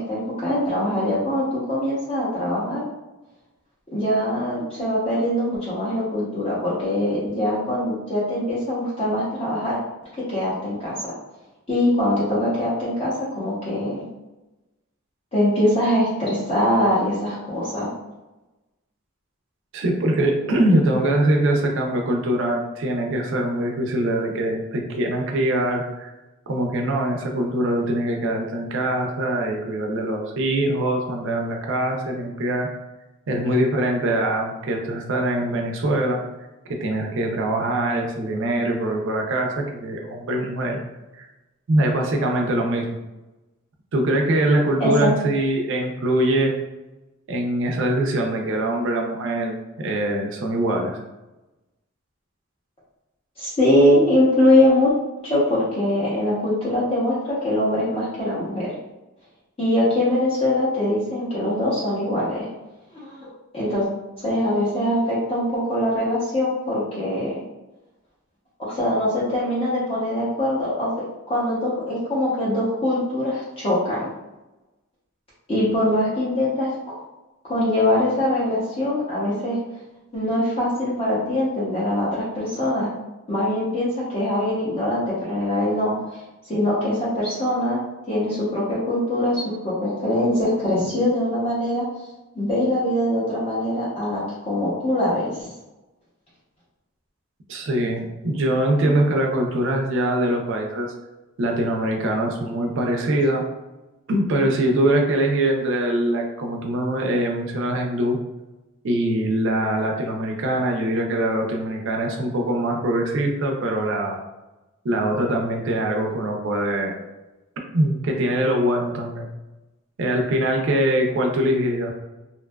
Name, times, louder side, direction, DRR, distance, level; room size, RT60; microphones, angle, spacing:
voice 1, 0.0-2.8 3.9-9.8 10.3-10.9 11.7-14.0 15.3-17.9 44.8-45.1 53.4-54.9 55.2-58.7 59.6-62.5 62.9-63.3 63.5-63.9 64.2-67.4 68.6-70.9 71.3-74.1 75.5-76.7 77.4-79.6 80.1-82.9 83.3-85.9 86.5-87.8 88.1-91.8 92.3-95.4 98.8-98.9, left 1 dB, 25° left, -8 dB, 0.6 m, -22 dB
voice 2, 19.7-26.1 26.5-32.7 33.3-36.2 36.7-40.8 41.1-41.3 41.7-43.0 43.9-46.5 47.3-51.0 97.5-100.9 101.4-103.4 104.1-108.2 108.8-114.2 114.8-117.0 117.7-119.3 120.0-121.9, right 1 dB, 60° right, 1 dB, 0.4 m, -23 dB
2.5 x 2.2 x 2.2 m, 1.0 s
head